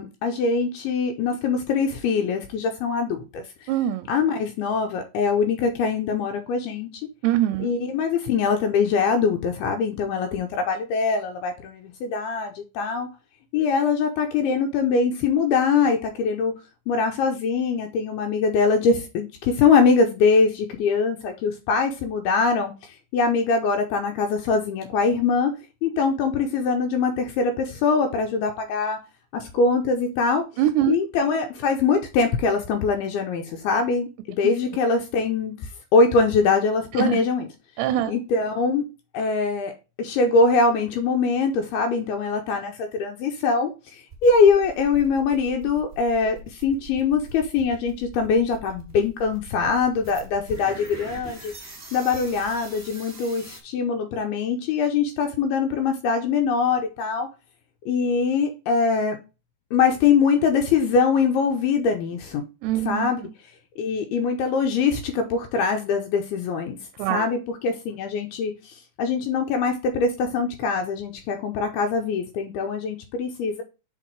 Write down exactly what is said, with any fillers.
a gente, nós temos três filhas que já são adultas. Uhum. A mais nova é a única que ainda mora com a gente. Uhum. E, mas assim, ela também já é adulta, sabe? Então ela tem o trabalho dela, ela vai para a universidade e tal. E ela já tá querendo também se mudar e tá querendo morar sozinha. Tem uma amiga dela de, de, que são amigas desde criança, que os pais se mudaram. E a amiga agora tá na casa sozinha com a irmã. Então estão precisando de uma terceira pessoa para ajudar a pagar as contas e tal. Uhum. Então, é, faz muito tempo que elas estão planejando isso, sabe? Desde que elas têm oito anos de idade, elas planejam isso. Uhum. Então, é, chegou realmente o momento, sabe? Então, ela tá nessa transição. E aí, eu, eu e meu marido é, sentimos que, assim, a gente também já tá bem cansado da, da cidade grande, da barulhada, de muito estímulo pra mente. E a gente tá se mudando para uma cidade menor e tal. E, é, mas tem muita decisão envolvida nisso, uhum. sabe? E, e muita logística por trás das decisões, claro. Sabe? Porque assim, a gente, a gente não quer mais ter prestação de casa, a gente quer comprar casa à vista, então a gente precisa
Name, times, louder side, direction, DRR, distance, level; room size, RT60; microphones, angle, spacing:
voice 1, 0.0-3.7 4.1-6.9 7.6-13.1 13.5-16.5 16.9-25.5 25.8-29.0 29.3-30.4 30.9-35.6 35.9-37.5 38.1-38.8 39.1-39.7 40.0-57.3 57.9-59.2 59.7-62.4 62.8-63.2 63.8-66.8 67.1-73.6, left 5 dB, 80° left, 4 dB, 2.5 m, -23 dB
voice 2, 3.7-4.1 7.2-7.7 30.6-31.0 36.9-37.2 37.8-38.1 62.6-63.3 67.0-67.3, right 12 dB, 85° right, 10 dB, 2.5 m, -23 dB
sound 1, 44.1-53.6, right 3 dB, 30° right, 0.9 m, -42 dB
5.9 x 4.5 x 4.6 m, 0.30 s
omnidirectional pair, 4.8 m